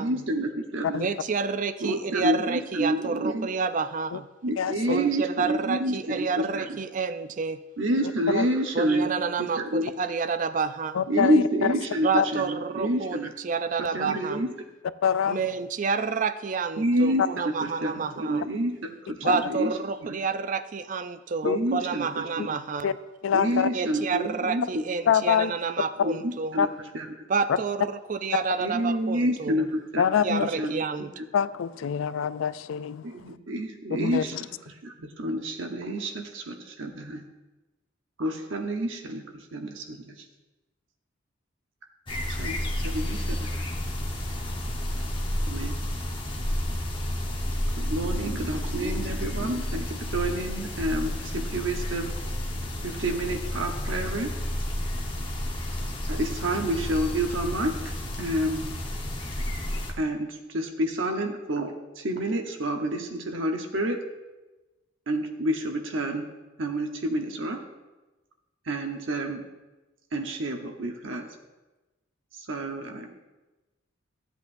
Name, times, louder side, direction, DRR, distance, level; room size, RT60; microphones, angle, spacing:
voice 1, 0.0-1.0 1.8-3.5 4.4-6.8 7.8-9.1 9.4-9.9 11.1-13.3 13.9-14.5 16.8-17.3 17.6-18.7 19.2-19.7 20.1-20.2 21.4-22.6 23.3-24.8 26.0-26.7 26.9-27.2 28.6-30.0 30.6-30.8 33.0-34.5 34.8-37.2 38.2-40.1 42.4-42.6 42.8-43.7 45.4-45.7 47.8-52.1 52.8-54.3 56.1-58.6 60.0-64.0 65.1-66.3 66.6-67.6 68.7-69.4 70.1-71.3 72.3-73.1, right 1 dB, 80° right, 3 dB, 1.0 m, -29 dB
voice 2, 1.0-4.3 4.9-7.6 8.8-11.1 12.0-14.5 15.3-18.4 19.2-22.9 23.7-26.6 27.3-29.6 30.2-31.1, right 5 dB, 40° right, 11 dB, 0.4 m, -29 dB
voice 3, 4.6-5.0 8.3-8.5 10.9-11.4 12.1-12.3 15.0-15.4 19.2-19.4 21.4-21.6 22.4-22.5 22.8-22.9 23.2-23.7 25.1-25.5 26.6-26.7 30.0-30.5 31.3-33.2 33.9-34.4, left 8 dB, 85° left, 16 dB, 0.4 m, -25 dB
sound 1, 42.1-59.9, left 1 dB, 25° left, 1.1 m, -31 dB
14.5 x 8.1 x 2.6 m, 1.1 s
head